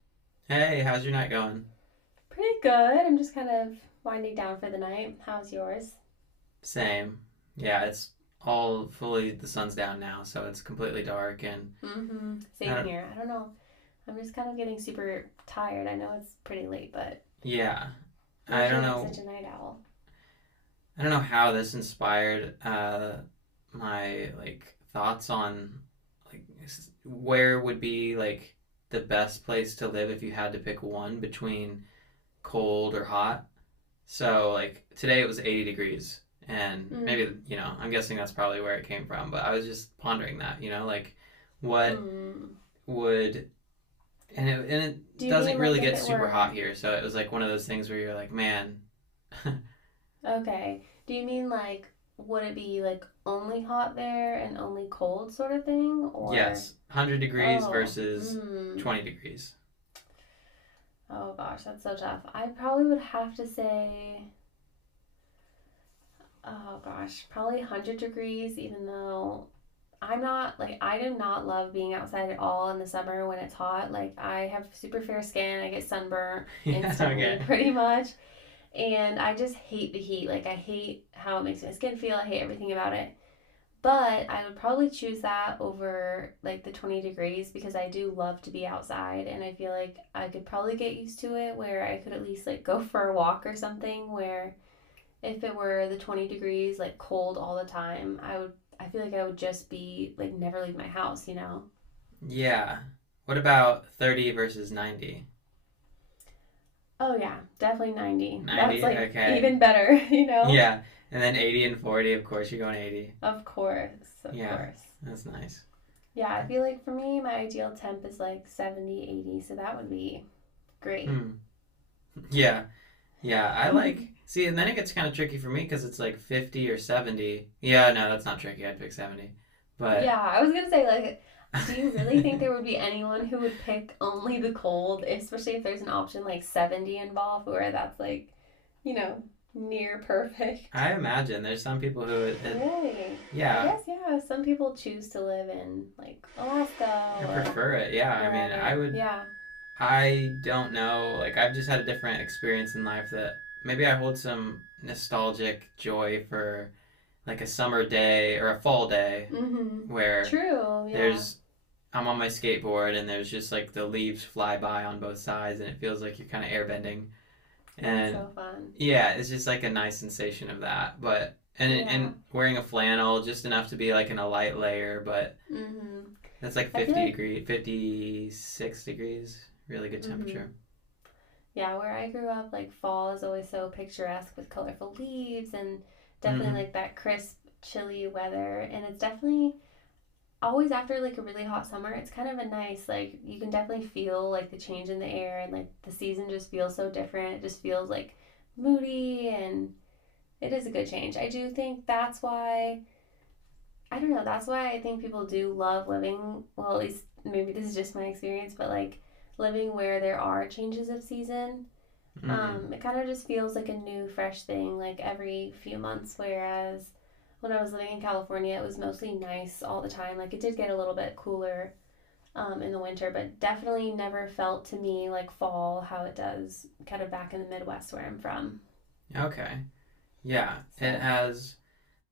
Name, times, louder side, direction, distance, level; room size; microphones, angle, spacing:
voice 1, 0.5-1.6 6.6-7.2 7.6-8.1 8.4-11.7 12.6-12.9 17.4-17.9 18.5-19.1 21.0-23.2 23.7-24.5 24.9-25.8 26.6-28.5 28.9-31.8 32.4-33.4 34.1-34.7 35.0-36.2 36.5-41.0 41.6-41.9 42.9-43.4 44.3-48.8 49.3-49.6 56.2-58.3 58.8-59.5 76.5-77.5 102.2-102.9 103.3-105.2 108.4-109.4 110.4-110.8 111.1-113.1 114.3-114.7 115.0-115.6 121.1-121.3 122.3-122.6 123.2-123.9 124.3-129.3 129.8-130.1 131.5-132.4 133.4-133.6 140.7-142.6 143.3-143.7 147.2-149.0 149.8-153.3 153.6-156.7 157.3-159.3 159.9-160.3 160.9-161.3 161.9-167.1 167.8-168.2 168.7-171.3 171.5-175.3 176.4-180.5 186.3-186.6 212.2-212.6 229.1-229.6 230.2-231.5, equal, 15° right, 0.4 m, -29 dB
voice 2, 2.3-5.9 11.8-13.5 14.1-17.2 18.5-19.8 36.9-37.4 41.9-42.5 45.2-46.5 50.2-51.8 52.2-53.0 53.3-56.6 57.4-58.9 61.1-64.2 66.4-69.4 70.0-76.4 76.7-83.1 83.8-94.5 95.2-98.5 98.8-101.6 107.0-109.0 109.3-110.6 113.2-114.0 114.2-114.7 116.2-120.2 120.8-121.2 123.2-123.3 123.7-124.0 129.9-138.2 138.8-139.3 139.5-140.7 142.5-143.2 143.5-147.5 148.2-149.3 159.3-159.9 160.2-161.2 167.8-168.7 171.7-172.1 175.5-176.1 176.5-177.1 180.0-180.5 181.6-187.3 187.6-189.5 190.4-198.3 198.6-199.7 200.4-202.8 203.9-207.0 207.2-208.9 209.4-211.6 212.3-216.8 217.4-221.7 222.3-228.6 230.8-231.1, left 5 dB, 80° left, 1.0 m, -31 dB
sound 1, 142.1-143.8 146.3-147.6, right 2 dB, 35° right, 1.0 m, -44 dB
Wind instrument woodwind instrument, 147.4-155.7, right 2 dB, 60° left, 0.8 m, -43 dB
2.4 x 2.1 x 2.4 m
omnidirectional pair, 1.3 m